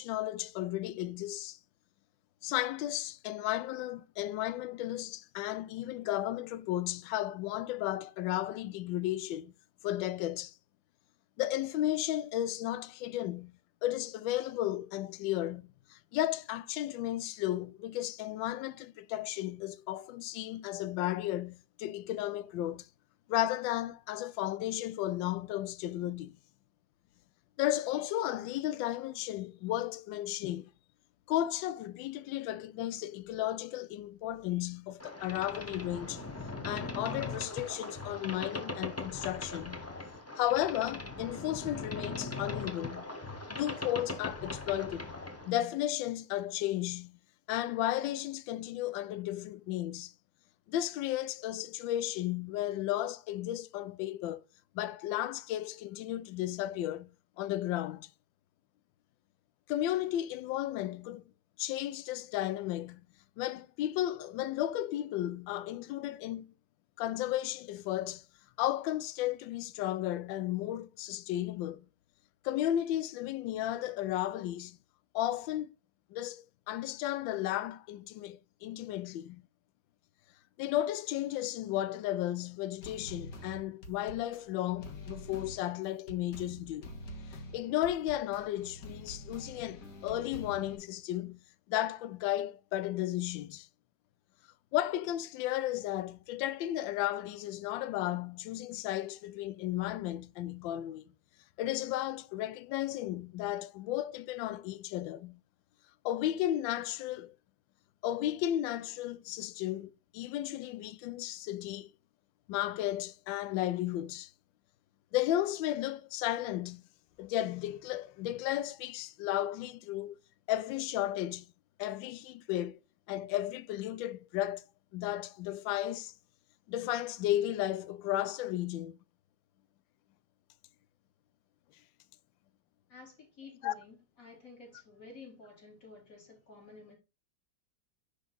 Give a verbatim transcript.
knowledge already exists. Scientists, environmental, environmentalists, and even government reports have warned about Aravali degradation for decades. The information is not hidden, it is available and clear. Yet action remains slow because environmental protection is often seen as a barrier to economic growth rather than as a foundation for long term stability. There's also a legal dimension worth mentioning. Courts have repeatedly recognized the ecological importance of the Aravali Range and ordered restrictions on mining and construction. However, enforcement remains uneven. Loopholes are exploited, definitions are changed, and violations continue under different names. This creates a situation where laws exist on paper but landscapes continue to disappear on the ground. Community involvement could change this dynamic. When people when local people are included in conservation efforts, outcomes tend to be stronger and more sustainable. Communities living near the Aravalis often dis- understand the land intimate, intimately. They notice changes in water levels, vegetation, and wildlife long before satellite images do. Ignoring their knowledge means losing an early warning system that could guide better decisions. What becomes clear is that protecting the Aravalis is not about choosing sides between environment and economy. It is about recognizing that both depend on each other. A weakened natural a weakened natural system eventually weakens city, market, and livelihoods. The hills may look silent, but their decl- decline speaks loudly through every shortage, every heat wave, and every polluted breath that defies, defines daily life across the region. As we keep going, I think it's very important to address a common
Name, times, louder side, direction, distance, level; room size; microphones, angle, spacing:
voice 1, 0.0-1.6 2.4-9.5 9.8-10.5 11.4-22.9 23.3-26.4 27.6-30.7 31.3-36.2 36.6-39.8 40.4-43.1 43.5-45.1 45.4-47.2 47.5-50.1 50.7-54.4 54.7-58.1 59.7-61.2 61.6-63.1 63.4-66.5 67.0-68.2 68.6-71.9 72.4-74.8 75.1-75.7 76.1-79.5 80.6-86.9 87.5-93.7 94.7-101.0 101.6-105.4 106.0-107.3 108.0-111.9 112.5-114.3 115.1-116.9 117.2-120.2 120.5-121.5 121.8-122.8 123.1-124.6 124.9-126.1 126.7-129.0 133.6-133.7, left 13 dB, 80° left, 1.3 m, -34 dB
Boat Water vehicle, 35.0-45.5, left 2 dB, 15° left, 0.5 m, -40 dB
sound 1, 82.8-90.8, left 1 dB, 60° left, 2.1 m, -46 dB
voice 2, 132.9-137.0, left 4 dB, 45° left, 3.5 m, -52 dB
10.0 x 3.6 x 3.9 m
omnidirectional pair, 2.1 m